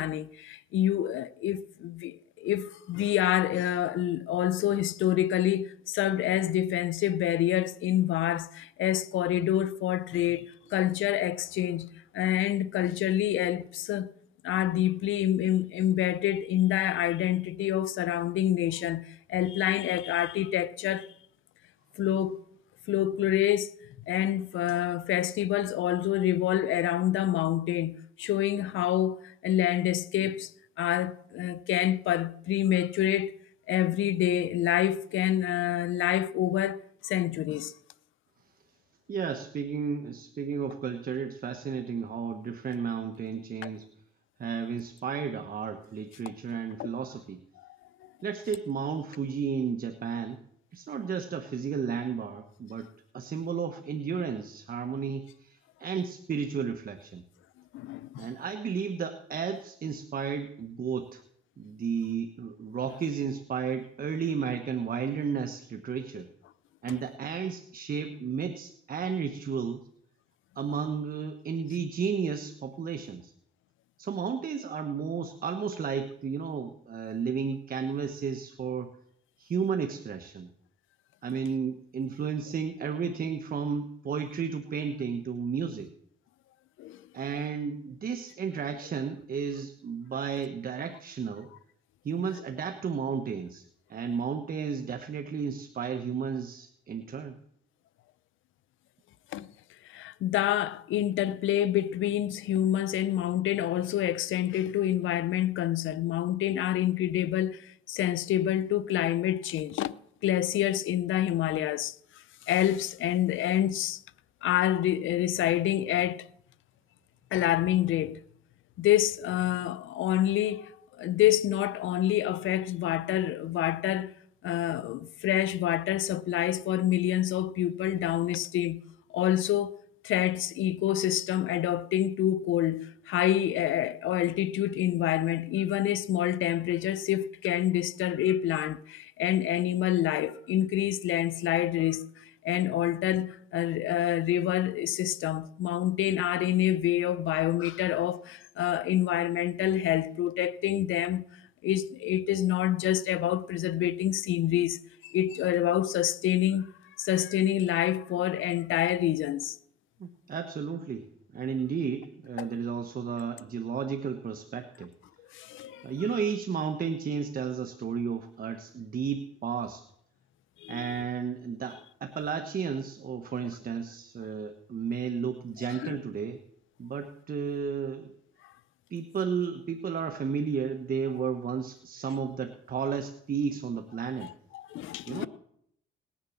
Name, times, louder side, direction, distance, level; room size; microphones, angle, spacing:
voice 1, 0.0-10.5 10.7-11.9 12.1-14.1 14.4-21.1 22.0-22.4 22.9-23.7 24.1-30.5 30.8-33.3 33.7-36.8 37.0-37.7 57.7-58.3 86.8-87.0 99.3-99.5 99.9-110.0 110.2-112.0 112.5-114.0 114.4-116.3 117.3-118.2 118.8-120.7 121.0-124.1 124.4-128.8 129.1-129.8 130.0-142.1 142.4-151.3 151.6-156.7 157.0-159.6 162.4-162.5 165.3-165.9 170.6-170.9 175.8-176.0 184.2-185.3, left 12 dB, 80° left, 0.8 m, -27 dB
voice 2, 39.1-43.9 44.4-47.4 48.2-50.4 50.7-57.2 58.2-61.2 61.6-66.3 66.8-69.8 70.5-73.3 74.0-78.9 79.4-80.5 81.2-85.9 87.1-91.5 92.0-97.4 160.0-164.9 165.8-169.8 170.7-176.4 176.8-178.1 178.9-184.3 185.1-185.3, right 6 dB, 45° right, 1.3 m, -33 dB
19.0 x 10.0 x 7.2 m
cardioid pair, 90°, 20 cm